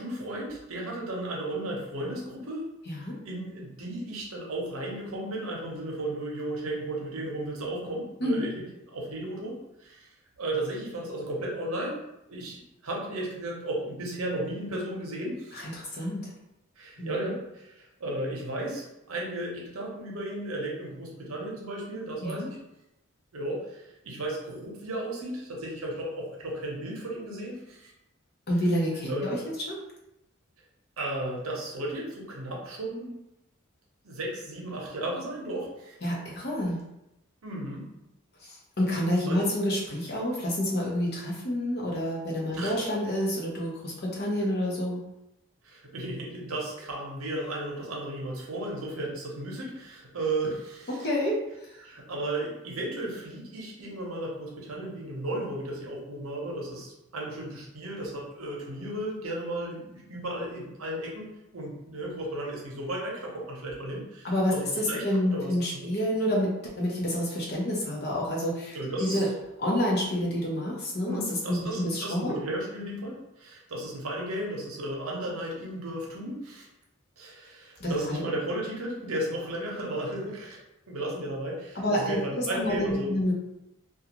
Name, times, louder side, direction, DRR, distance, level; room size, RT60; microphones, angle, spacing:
voice 1, 0.0-2.7 3.2-8.6 8.9-10.1 10.4-12.0 12.3-15.7 16.8-22.6 23.3-27.9 29.1-29.4 31.0-33.2 34.0-36.0 37.4-37.9 39.2-39.4 42.5-42.7 45.6-51.1 51.8-61.3 61.5-65.9 68.7-69.2 71.0-76.7 77.2-80.6 80.9-83.1, right 1 dB, 90° right, -2 dB, 0.8 m, -34 dB
voice 2, 15.5-16.3 17.0-17.3 22.2-22.5 28.5-29.4 29.7-29.8 36.0-36.8 38.4-45.0 50.9-51.4 51.6-51.7 64.2-69.3 69.6-72.4 77.8-78.2 81.8-83.3, equal, 50° left, -3 dB, 0.7 m, -28 dB
2.4 x 2.3 x 2.9 m, 0.88 s
head